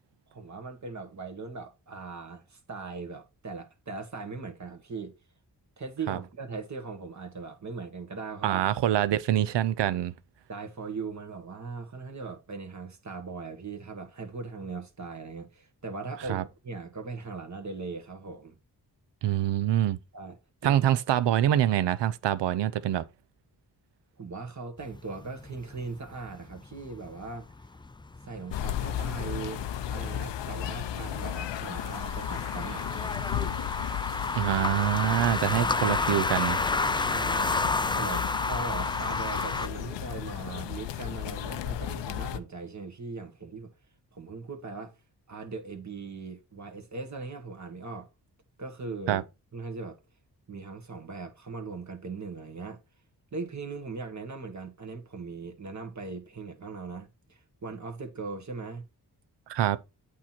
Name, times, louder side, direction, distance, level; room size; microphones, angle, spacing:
voice 1, 0.3-5.1 5.8-8.7 10.5-18.6 20.1-20.4 20.6-20.8 24.2-27.5 28.2-33.1 37.1-43.7 44.1-45.0 45.3-48.1 48.6-49.3 49.5-50.0 50.5-52.8 53.3-58.8, right 4 dB, 45° right, 1.6 m, -39 dB
voice 2, 8.4-10.1 16.3-16.4 19.2-20.0 20.6-23.0 34.3-36.6 49.1-49.2 59.5-59.8, right 11 dB, 80° right, 0.6 m, -25 dB
sound 1, 24.8-39.7, left 3 dB, 10° left, 0.3 m, -31 dB
sound 2, 28.5-42.4, left 11 dB, 85° left, 0.6 m, -35 dB
8.5 x 2.9 x 5.8 m
cardioid pair, 60°, 41 cm